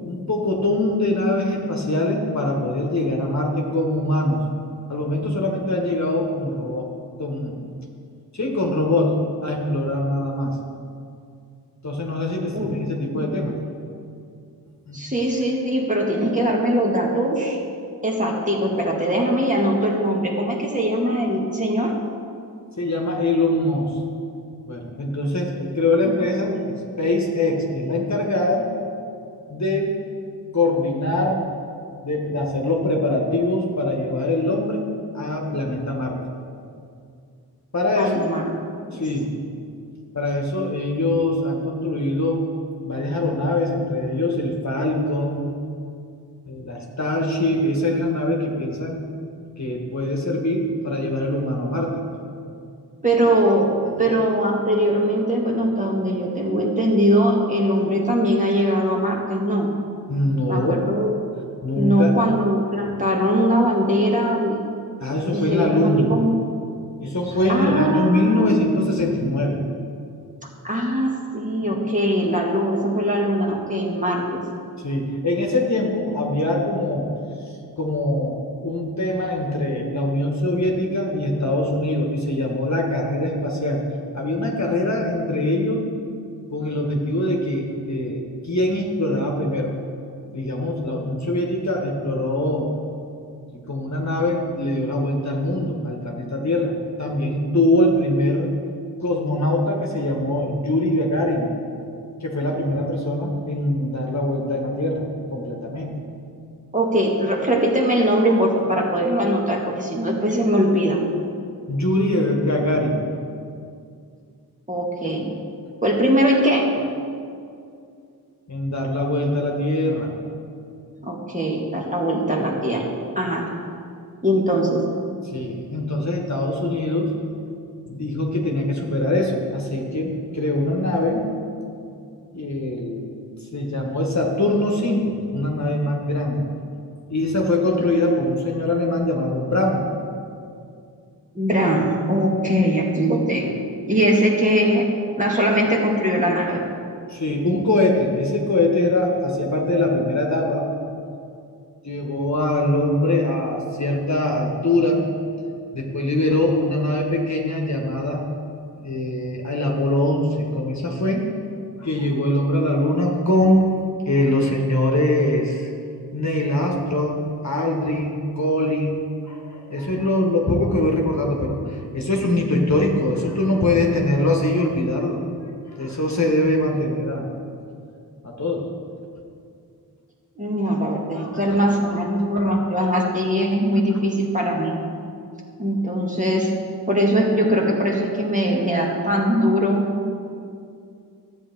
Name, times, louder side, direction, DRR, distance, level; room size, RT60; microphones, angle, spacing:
voice 1, 0.0-4.4 4.9-6.9 7.2-7.6 8.3-10.6 11.8-13.6 14.9-15.0 22.8-24.0 24.7-26.6 27.0-28.7 29.5-30.0 30.5-31.5 32.0-34.9 35.1-36.2 37.7-38.2 39.0-39.3 40.1-42.5 42.8-45.5 46.5-49.1 49.6-52.0 60.1-60.8 61.6-62.2 65.0-66.1 67.0-69.6 74.8-77.1 77.8-83.8 84.1-85.9 86.5-89.7 90.3-92.7 93.5-98.5 99.0-101.5 102.2-105.1 105.3-106.0 111.7-113.1 118.5-120.1 125.2-127.2 127.9-131.3 132.3-133.1 133.5-136.4 137.1-139.9 147.1-150.7 151.8-155.1 155.7-158.2 158.8-161.3 161.8-163.6 164.1-165.7 166.1-175.2 175.7-177.3 178.2-178.7 181.1-182.0, left 1 dB, 45° left, 0 dB, 1.4 m, -22 dB
voice 2, 14.9-17.6 18.0-21.9 26.0-26.1 26.5-26.8 38.0-38.4 38.9-39.0 53.0-53.7 54.0-59.7 60.5-61.2 61.7-64.7 65.3-66.3 67.5-68.6 70.6-74.4 106.7-111.0 114.7-115.3 115.8-116.6 121.0-122.8 123.1-123.5 124.2-124.8 141.3-143.6 143.9-144.8 145.2-146.6 180.4-184.8 185.6-186.5 186.9-189.8, equal, 20° right, -2 dB, 1.7 m, -21 dB
12.5 x 8.4 x 3.5 m, 2.4 s
wide cardioid pair, 50°, 39 cm